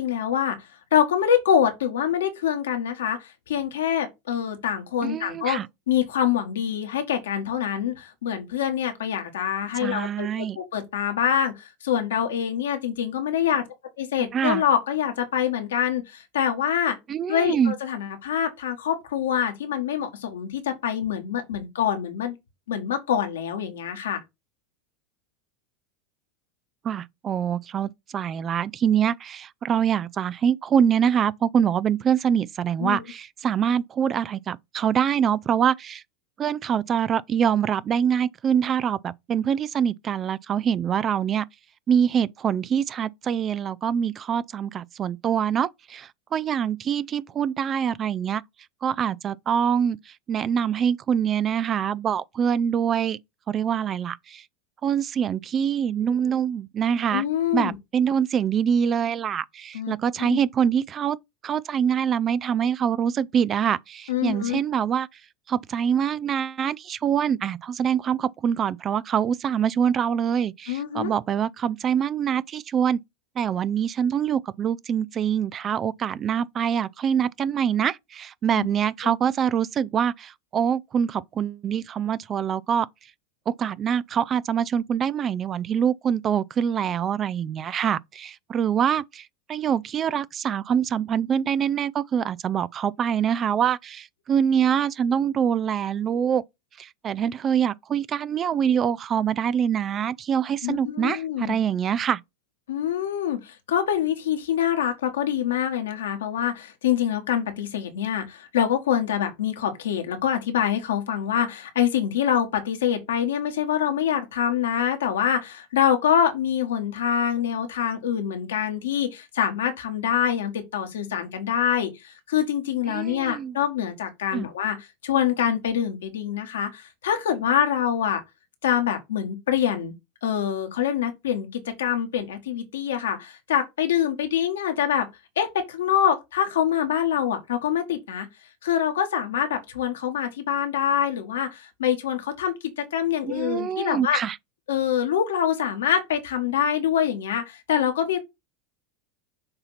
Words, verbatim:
จริงแล้วอะเราก็ไม่ได้โกรธหรือว่าไม่ได้เคืองกันนะคะ เพียงแค่ เอ่อ ต่างคอืม นต่างก็ค่ะ มีความหวังดีให้แก่กันเท่านั้น เหมือนเพื่อนเนี่ยก็อยากจะให้ใชเราไปเปิดหู่ เปิดตาบ้าง ส่วนเราเองเนี่ยจริง ๆ ก็ไม่ได้อยากจะปฏิเสธคเพื่่อนะ หรอก ก็อยากจะไปเหมือนกัน แต่ว่าอืด้วย เอ่อ ม สถานภาพทางครอบครัวที่มันไม่เหมาะสมที่จะไปเหมือนเมื่อ เหมือนก่อน เหมือนเมื่อ เหมือนเมื่อก่อนแล้ว อย่างเงี้ยค่ะ ค่ะ อ๋อ เข้าใจแล้ว ทีเนี้ยเราอยากจะให้คุณเนี่ยนะคะ เพราะคุณบอกว่าเป็นเพื่อนสนิท แสดงว่าอืม สามารถพูดอะไรกับเขาได้เนาะ เพราะว่าเพื่อนเขาจะ ร ยอมรับได้ง่ายขึ้น ถ้าเราแบบเป็นเพื่อนที่สนิทกัน แล้วเขาเห็นว่าเราเนี่ยมีเหตุผลที่ชัดเจน แล้วก็มีข้อจำกัดส่วนตัวเนาะ ก็อย่างที่ ที่พูดได้ อะไรอย่างเงี้ย ก็อาจจะต้องแนะนำให้คุณเนี่ยนะคะบอกเพื่อนด้วย เขาเรียกว่าอะไรล่ะ โทนเสียงที่นุ่ม ๆ นะคอืะ แบบม เป็นโทนเสียงดี ๆ เลยล่ะ อืแล้วก็ใช้เหตุม ผลที่เข้า เข้าใจง่าย และไม่ทำให้เขารู้สึกผิดอะค่ะ อย่างอือฮเช่ึ นแบบว่า "ขอบใจมากนะที่ชวน" อา ต้องแสดงความขอบคุณก่อน เพราะว่าเขาอุตส่าห์มาชวนเราเลย อือฮก็ึ บอกไปว่า "ขอบใจมากนะที่ชวน แต่วันนี้ฉันต้องอยู่กับลูกจริง ๆ ถ้าโอกาสหน้าไปอะค่อยนัดกันใหม่นะ" แบบเนี้ยเขาก็จะรู้สึกว่า โอ้ คุณขอบคุณที่เขามาชวน แล้วก็โอกาสหน้าเขาอาจจะมาชวนคุณได้ใหม่ในวันที่ลูกคุณโตขึ้นแล้ว อะไรอย่างเงี้ยค่ะ หรือว่าประโยคที่รักษาความสัมพันธ์เพื่อนได้แน่ ๆ ก็คืออาจจะบอกเขาไปนะคะว่า "คืนเนี้ยฉันต้องดูแลลูก แต่ถ้าเธออยากคุยกันเนี่ยวิดีโอคอลมาได้เลยนะ เที่ยวให้อืสนุกนะ" อะไรม อย่างเงี้ยค่ะ อืม ก็เป็นวิธีที่น่ารักแล้วก็ดีมากเลยนะคะ เพราะว่าจริง ๆ แล้วการปฏิเสธเนี่ยเราก็ควรจะแบบมีขอบเขต แล้วก็อธิบายให้เขาฟังว่า ไอ้สิ่งที่เราปฏิเสธไปเนี่ยไม่ใช่ว่าเราไม่อยากทำนะ แต่ว่าเราก็มีหนทาง แนวทางอื่นเหมือนกันที่สามารถทำได้ ยังติดต่อสื่อสารกันได้ คือจริง ๆ อแืล้วเนี่ยม นอกเหนือจากกคาร่แบบะ ว่าชวนกันไปดื่มไปดริงก์นะคะ ถ้าเกิดว่าเราอะจะแบบเหมือนเปลี่ยน เอ่อ เขาเรียกนะ เปลี่ยนกิจกรรม เปลี่ยน แอกทิวิตี อะค่ะ จากไปดื่มไปดริงก์อาจจะแบบ เอ๊ะ ไปข้างนอก ถ้าเขามาบ้านเราอะเราก็ไม่ติดนะ คือเราก็สามารถแบบชวนเขามาที่บ้านได้ หรือว่าไปชวนเขาทำกิจกรรมอย่างอือื่นที่แบม บว่า ค่ะ เอ่อ ลูกเราสามารถไปทำได้ด้วย อย่างเงี้ย แต่เราก็มี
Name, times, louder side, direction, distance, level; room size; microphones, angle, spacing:
voice 1, 0.0-13.6 14.0-17.0 17.3-22.3 22.7-24.2 32.8-33.0 57.1-57.8 59.7-60.4 64.1-64.6 70.7-71.1 78.5-78.7 79.0-79.1 100.6-101.6 102.7-124.8 125.0-128.2 128.6-129.9 130.2-135.1 135.4-138.3 138.6-144.2 144.7-148.2, left 9 dB, 75° left, 1.3 m, -25 dB
voice 2, 5.0-5.7 9.8-10.6 14.3-14.6 17.1-17.7 26.8-36.0 36.4-41.4 41.9-48.4 48.8-53.2 53.5-54.4 54.8-57.2 57.5-61.2 61.4-65.1 65.5-73.0 73.4-82.9 83.5-96.4 96.8-102.2 122.9-123.6 124.3-124.5 143.3-144.4, right 8 dB, 35° right, 0.4 m, -25 dB
6.6 x 2.9 x 5.6 m
hypercardioid pair, 90°, 0 cm